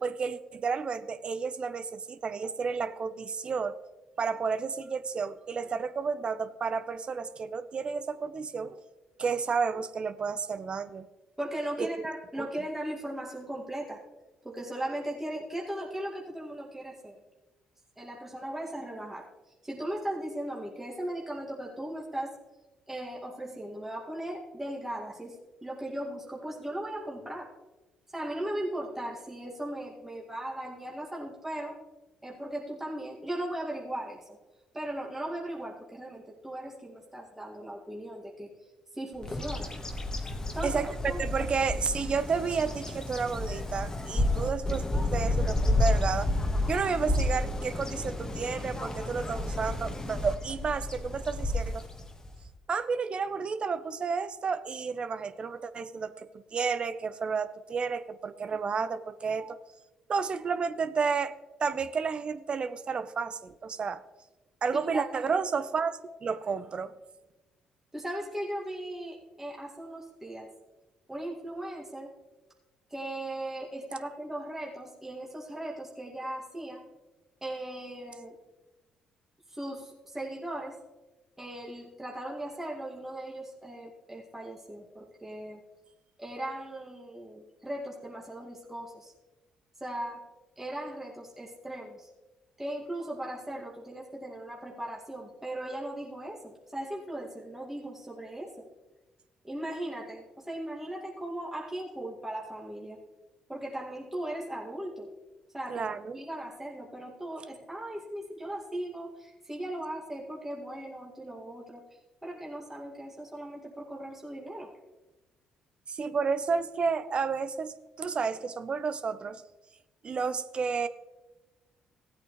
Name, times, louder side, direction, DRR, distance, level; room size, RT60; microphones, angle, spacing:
voice 1, 0.0-3.8 4.2-8.8 9.2-11.0 11.8-11.9 12.4-12.5 40.6-40.9 41.2-46.3 46.7-51.8 52.7-59.6 60.1-61.3 61.6-64.0 64.6-66.9 105.7-106.2 115.9-119.4 120.0-120.9, right 5 dB, 45° right, 12 dB, 0.7 m, -31 dB
voice 2, 11.4-14.0 14.4-17.1 18.0-19.3 19.6-22.4 22.9-27.5 28.1-31.8 32.2-34.4 34.7-38.5 38.9-39.7 40.5-41.2 64.7-65.3 67.9-70.5 71.1-72.1 72.9-76.8 77.4-78.3 79.5-80.8 81.4-85.6 86.2-89.1 89.8-90.3 90.6-92.1 92.6-98.5 99.4-103.0 103.5-105.1 105.5-111.8 112.2-114.7, right 1 dB, 15° right, -3 dB, 2.1 m, -38 dB
Bird vocalization bird call bird song, 39.2-52.5, left 1 dB, 25° left, 1.5 m, -31 dB
15.5 x 8.5 x 3.2 m, 1.1 s
hypercardioid pair, 55°, 2 cm